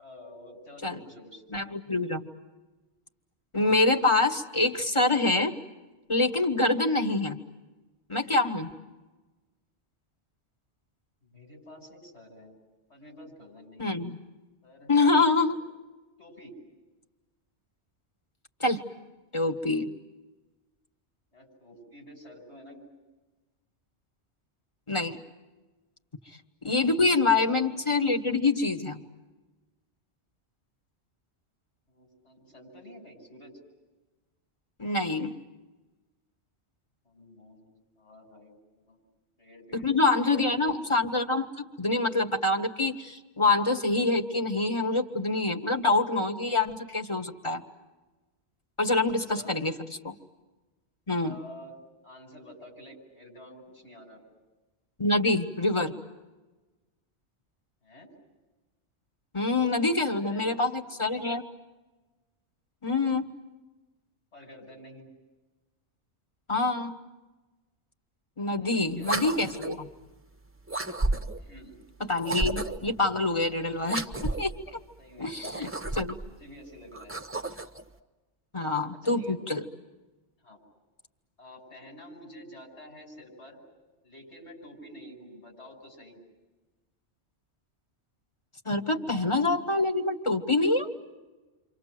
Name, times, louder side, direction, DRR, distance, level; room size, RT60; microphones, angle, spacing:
voice 1, 0.0-1.4 11.2-12.5 12.9-13.9 14.6-15.6 16.2-16.6 21.3-22.9 27.0-27.3 31.9-33.6 37.0-39.0 39.4-40.5 49.1-49.5 51.2-51.8 52.0-54.2 57.8-58.1 60.0-60.6 64.3-65.1 68.5-69.1 71.4-71.8 75.0-75.7 76.3-77.2 78.9-79.4 80.4-80.6 81.4-83.6 84.0-86.2, equal, 80° left, 1 dB, 6.3 m, -49 dB
voice 2, 1.5-2.2 3.5-5.5 6.1-7.4 8.1-8.7 13.8-14.2 14.9-15.5 18.6-18.8 19.3-19.9 24.9-25.2 26.6-29.0 34.8-35.3 39.7-41.5 41.8-47.6 48.8-49.7 50.0-50.1 51.1-51.4 55.0-55.9 59.3-61.4 62.8-63.2 66.5-66.9 68.4-69.9 72.1-74.1 74.4-74.8 75.2-76.2 78.5-79.6 88.6-90.9, left 3 dB, 25° left, 5 dB, 1.6 m, -26 dB
sound 1, 69.0-69.8 70.7-71.5 72.2-72.9 73.8-74.6 75.3-76.3 76.9-77.8, right 2 dB, 15° right, 0.8 m, -32 dB
29.0 x 25.0 x 7.7 m, 1.2 s
omnidirectional pair, 1.1 m